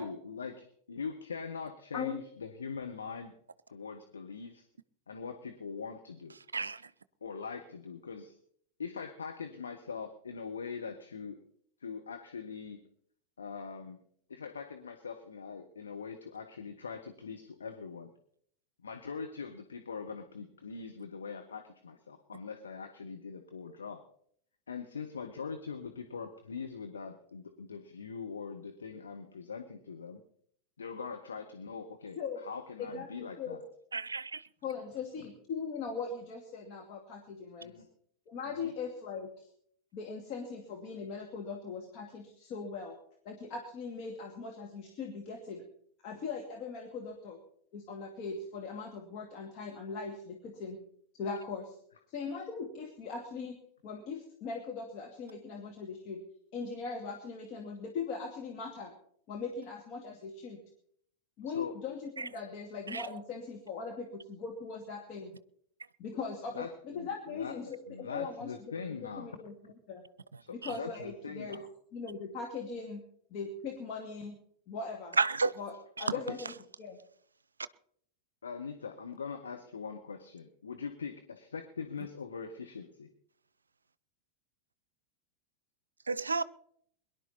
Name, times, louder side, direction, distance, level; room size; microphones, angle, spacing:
voice 1, 0.0-3.3 3.7-4.6 5.1-6.3 7.2-8.4 8.8-11.4 11.8-12.8 13.4-14.0 14.3-18.1 18.8-24.0 24.7-30.2 30.8-33.6 37.6-37.9 38.4-38.7 61.5-61.7 66.5-69.4 70.4-71.7 76.1-76.4 78.4-83.1, left 5 dB, 70° left, 1.3 m, -42 dB
voice 2, 33.9-34.4 62.2-62.3 62.9-63.1 70.6-70.7 75.2-75.5 76.0-76.1 86.1-86.4, right 4 dB, 75° right, 0.5 m, -31 dB
voice 3, 34.6-37.7 38.3-39.5 39.9-43.0 43.3-45.6 46.0-47.4 47.7-50.8 51.2-51.8 52.1-53.6 53.8-56.2 56.5-58.9 59.3-60.6 61.4-65.3 66.0-68.7 69.2-70.0 70.5-71.6 71.9-73.0 73.3-74.4 74.7-75.2 75.6-75.7 76.0-76.5 76.8-77.0, left 5 dB, 40° left, 2.1 m, -40 dB
22.0 x 11.0 x 4.2 m
figure-of-eight pair, 90°, 0 cm